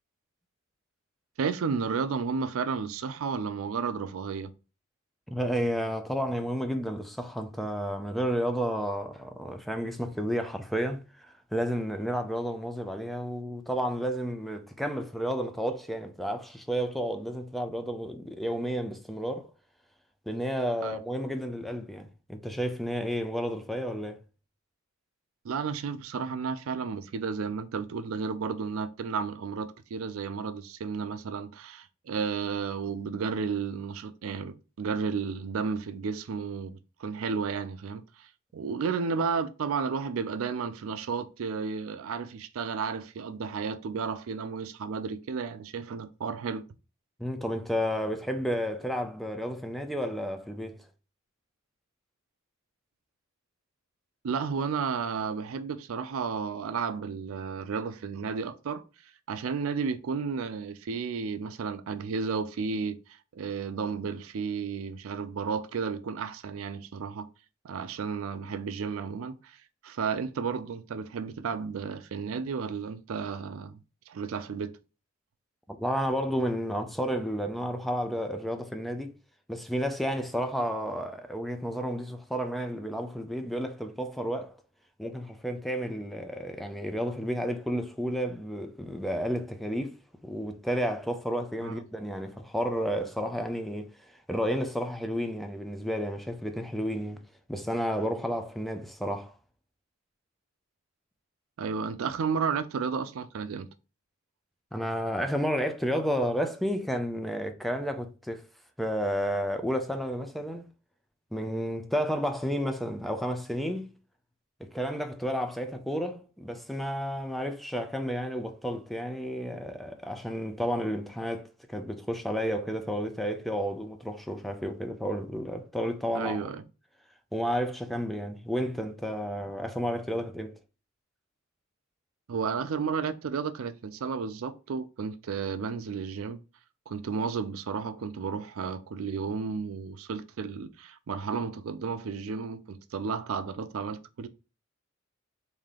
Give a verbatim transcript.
شايف إن الرياضة مهمة فعلا للصحة ولا مجرد رفاهية؟ لا، هي طبعا هي مهمة جدا للصحة. انت من غير رياضة فاهم جسمك يضيع حرفيا. لازم نلعب رياضة ونواظب عليها، وطبعا لازم تكمل في الرياضة، ما تقعدش يعني ما تلعبش شوية وتقعد، لازم تلعب رياضة يوميا باستمرار، لأن هي أيوة. مهمة جدا للقلب. يعني انت شايف ان هي ايه، مجرد رفاهية ولا ايه؟ لا، أنا شايف بصراحة إنها فعلا مفيدة زي ما أنت بتقول، ده غير برضو إنها بتمنع من أمراض كتيرة زي مرض السمنة مثلا. آه وبتجري النشاط، يعني بتجري الدم في الجسم وبتكون حلوة يعني فاهم. وغير إن بقى طبعا الواحد بيبقى دايما في نشاط، ي- عارف يشتغل، عارف يقضي حياته، بيعرف ينام ويصحى بدري كده، يعني شايف إن الحوار حلو. مم، طب انت بتحب تلعب رياضة في النادي ولا في البيت؟ لا، هو انا بحب بصراحة العب الرياضة في النادي اكتر، عشان النادي بيكون فيه مثلا اجهزة وفيه آه، دمبل، فيه مش عارف بارات كده، بيكون احسن يعني بصراحة، عشان أنا بحب الجيم عموما. فانت برضو انت بتحب تلعب في النادي ولا انت بتحب تلعب في البيت؟ والله انا برضو من انصار ال- ان انا اروح العب الرياضه في النادي. بس في ناس يعني الصراحه وجهه نظرهم دي تحترم، يعني اللي بيلعبوا في البيت بيقول لك انت بتوفر وقت، وممكن حرفيا تعمل آه، يعني رياضه في البيت عادي بكل سهوله ب- ب- باقل التكاليف، وبالتالي هتوفر وقت جامد مم. جدا يعني في الحوار. آه، الصراحه يعني الرايين الصراحه حلوين، يعني بالنسبه لي انا شايف الاتنين حلوين يعني. بس انا بروح العب في النادي الصراحه. ايوه، انت اخر مرة لعبت رياضة اصلا كانت امتى؟ انا اخر مره لعبت رياضه رسمي كان الكلام ده كنت في اولى ثانوي مثلا، من تلات اربع سنين مثلا او خمس سنين. الكلام ده كنت بلعب ساعتها كوره، بس ما ما عرفتش اكمل يعني وبطلت يعني، آه، عشان طبعا الامتحانات كانت بتخش عليا وكده، فوالدتي قالت لي اقعد وما تروحش ومش عارف ايه وكده، فاضطريت طبعا ايوه، اقعد ايوه. وما عرفتش اكمل يعني. وانت انت اخر مره لعبت رياضه كانت امتى؟ هو أنا آخر مرة لعبت رياضة كانت من سنة بالظبط، وكنت آه، بنزل الجيم. كنت مواظب بصراحة، كنت بروح آه، كل يوم، ووصلت لمرحلة متقدمة في الجيم، كنت طلعت عضلات وعملت كل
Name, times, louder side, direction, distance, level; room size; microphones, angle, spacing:
voice 1, 1.4-4.5 20.8-21.0 25.4-46.6 54.2-58.8 59.3-63.0 63.3-67.3 67.6-69.6 69.8-73.8 74.1-74.8 91.6-91.8 101.6-103.7 126.1-126.6 132.3-136.4 136.9-144.3, right 5 dB, 80° right, 0.4 m, -32 dB
voice 2, 5.3-11.3 11.5-19.5 20.3-24.2 47.2-50.8 75.8-79.1 79.5-84.6 85.0-89.9 90.2-93.9 94.3-97.2 97.5-99.3 104.7-108.4 108.8-110.7 111.3-113.9 114.6-126.5 127.3-130.5, equal, ahead, 0.4 m, -31 dB
3.7 x 2.7 x 3.3 m
head